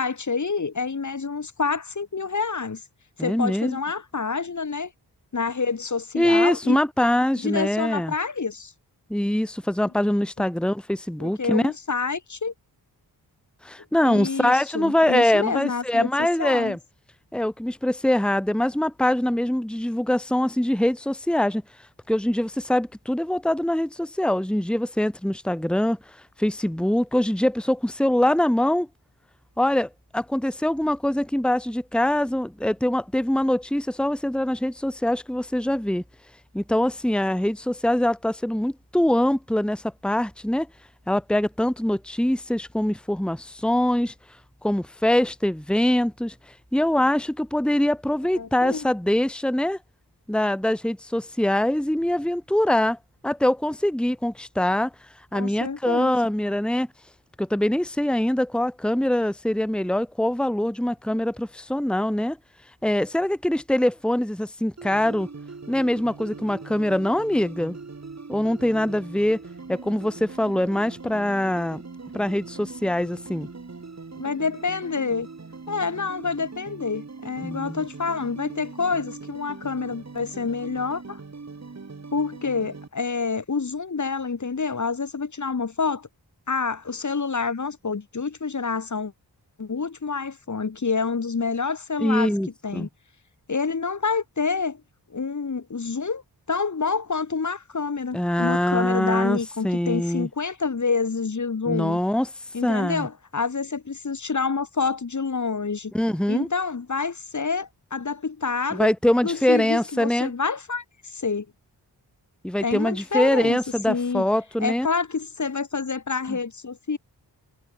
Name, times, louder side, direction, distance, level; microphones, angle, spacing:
voice 1, 0.0-2.8 3.2-4.9 5.3-6.8 7.4-8.7 11.2-12.5 14.0-16.1 16.4-16.8 48.4-48.8 55.3-56.1 74.2-75.3 75.7-81.2 82.1-86.1 86.5-89.1 89.6-92.3 92.6-92.9 93.5-94.8 95.1-96.2 96.5-102.0 102.5-105.9 106.3-108.9 109.2-111.5 112.6-113.6 113.9-114.2 114.6-117.0, left 4 dB, 45° left, 2.3 m, -27 dB
voice 2, 3.2-3.8 6.1-8.1 9.1-11.7 13.6-16.8 17.3-21.6 22.1-26.0 26.4-28.9 29.6-36.0 36.5-40.7 41.1-44.1 44.6-46.3 46.7-49.8 50.3-53.0 53.2-54.9 55.3-56.9 57.4-62.4 62.8-65.3 65.7-67.8 68.3-69.4 69.7-71.8 72.1-73.5 77.4-77.8 92.0-92.9 98.1-99.4 99.6-100.3 101.7-102.3 102.6-103.1 105.9-106.5 108.7-110.3 112.4-114.9 116.3-116.4, left 1 dB, ahead, 1.7 m, -23 dB
sound 1, 64.8-82.9, right 4 dB, 40° right, 3.9 m, -41 dB
wide cardioid pair, 100°, 41 cm